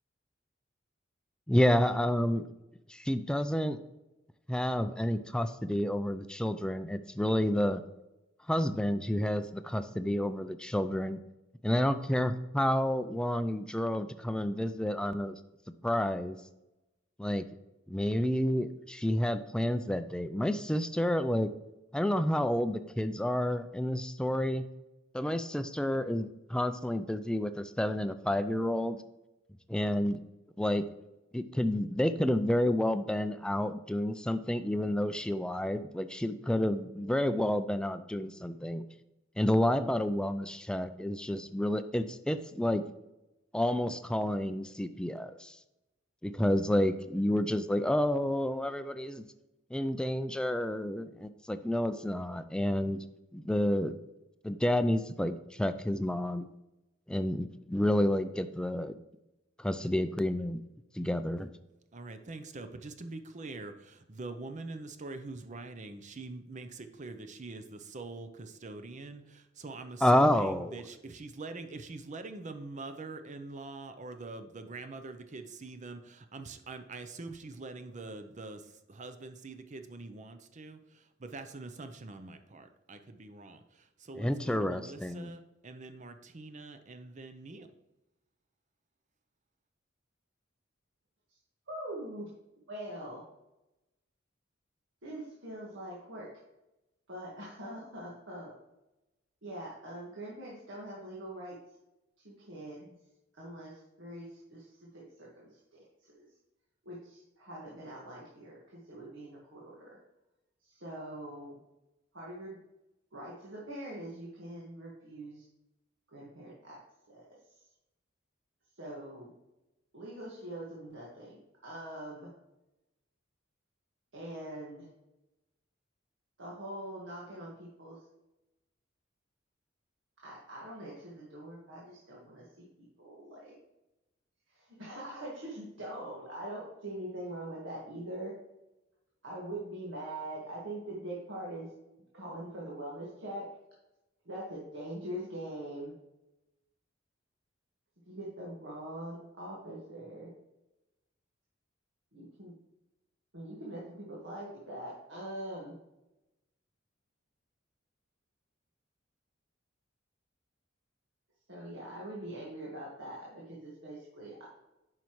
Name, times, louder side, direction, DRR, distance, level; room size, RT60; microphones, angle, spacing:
voice 1, 1.5-2.5 2.9-3.8 4.5-7.8 8.5-11.2 11.6-15.3 15.8-16.4 17.2-17.4 17.9-21.5 21.9-24.7 25.1-29.0 29.7-30.2 30.6-30.8 31.3-38.8 39.4-42.8 43.5-45.6 46.2-49.2 49.7-53.0 53.3-53.9 54.4-56.5 57.1-58.9 59.6-60.6 61.0-61.5 70.0-70.8 84.2-85.3, left 1 dB, 5° left, 10 dB, 0.4 m, -30 dB
voice 2, 61.9-87.7, right 3 dB, 40° right, 9 dB, 0.6 m, -44 dB
voice 3, 91.7-92.3 92.7-93.2 95.0-96.3 97.1-98.5 99.4-101.6 102.2-102.9 103.3-105.6 106.2-106.3 106.9-110.0 110.7-111.6 112.1-112.6 113.1-115.5 116.1-116.8 117.1-117.2 118.8-119.3 119.9-122.3 124.1-124.9 126.4-128.0 130.2-133.6 134.5-138.3 139.2-141.7 142.1-143.5 144.3-145.9 148.1-150.3 152.1-152.5 153.3-155.8 161.5-164.5, right 1 dB, 75° right, -5 dB, 1.8 m, -43 dB
9.2 x 5.8 x 3.2 m, 0.94 s
head